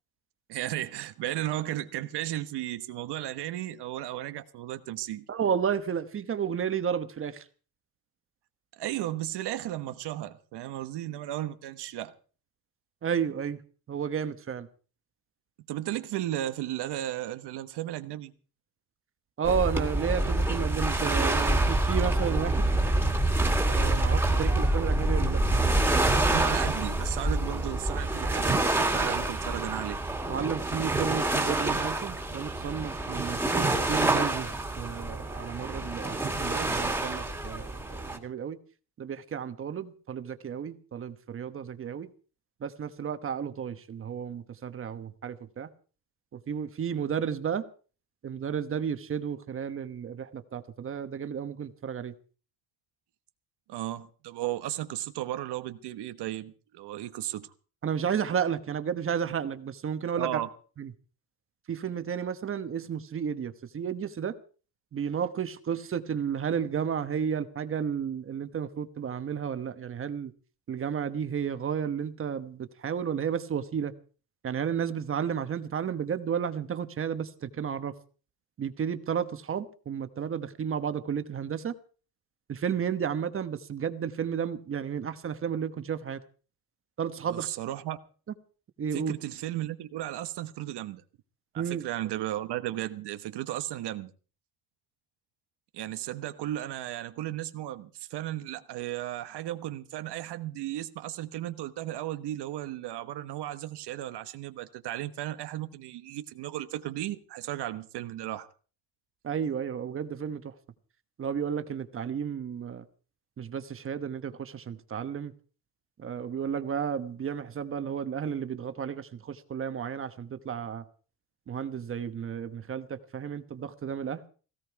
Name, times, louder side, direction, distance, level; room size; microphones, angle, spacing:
voice 1, 0.5-5.2 8.8-12.1 15.7-18.3 26.3-30.0 53.7-57.5 60.2-60.5 87.2-88.0 88.9-91.0 91.5-94.1 95.7-108.5, right 13 dB, 90° right, 1.2 m, -35 dB
voice 2, 5.3-7.5 13.0-13.6 13.9-14.7 19.4-22.7 23.7-25.4 30.3-38.6 39.0-42.1 42.6-45.7 46.3-47.6 48.2-52.1 57.8-60.4 60.8-60.9 61.7-64.3 64.9-70.3 70.7-73.9 74.4-77.9 78.6-81.7 82.5-86.2 87.0-87.5 88.8-89.1 91.6-91.8 109.2-110.5 111.2-112.8 113.4-115.3 116.0-120.8 121.5-124.2, right 7 dB, 35° right, 1.1 m, -32 dB
sound 1, 19.4-38.2, right 2 dB, 5° right, 2.1 m, -27 dB
17.0 x 16.5 x 4.7 m
cardioid pair, 180°, 39 cm